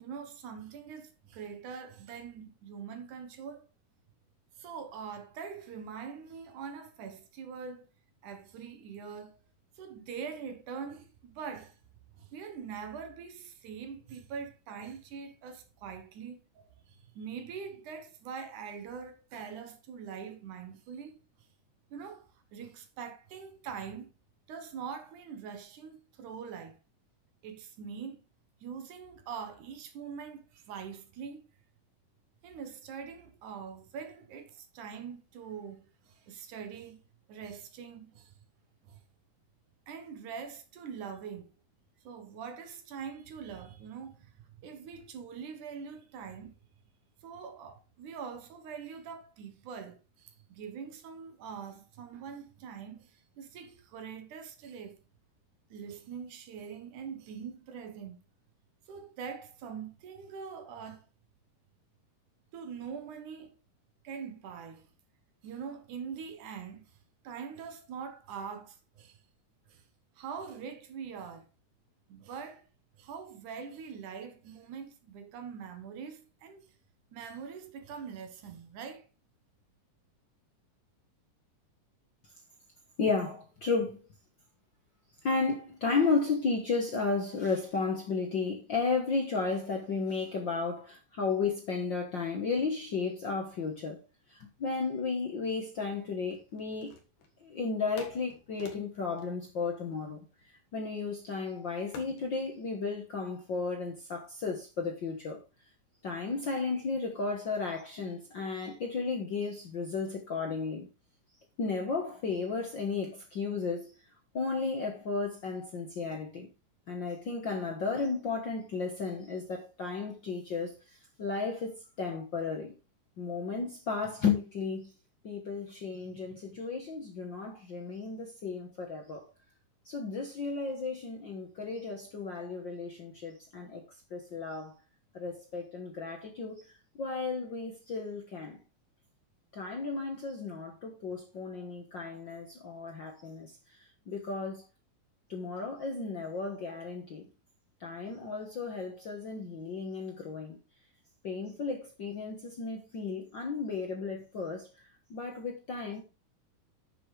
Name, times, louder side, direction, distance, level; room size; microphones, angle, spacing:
voice 1, 0.0-3.6 4.6-7.9 8.2-9.4 9.8-11.7 12.1-21.2 21.9-24.1 24.5-26.8 27.4-28.2 28.6-31.5 32.4-37.0 37.3-38.4 38.8-39.0 39.9-41.5 42.0-44.3 44.6-46.5 47.2-55.0 55.7-58.2 58.9-61.1 62.5-63.6 64.0-64.9 65.4-66.9 67.2-69.2 69.7-69.8 70.2-71.5 72.1-72.7 73.0-76.7 77.1-79.1, right 6 dB, 70° right, 2.5 m, -43 dB
voice 2, 83.0-84.0 85.2-94.0 94.3-97.0 97.4-100.2 100.7-105.4 106.0-110.9 111.6-113.9 114.3-116.5 116.9-122.7 123.2-124.9 125.2-129.2 129.8-133.8 134.1-134.7 135.1-136.7 136.9-138.6 139.5-143.5 144.1-144.6 145.3-147.2 147.8-150.6 151.2-154.7 155.1-156.0, left 4 dB, 55° left, 1.4 m, -34 dB
sound 1, 96.3-97.4 98.0-100.5 101.9-102.4, left 4 dB, 70° left, 3.1 m, -50 dB
9.9 x 7.0 x 3.3 m
omnidirectional pair, 3.8 m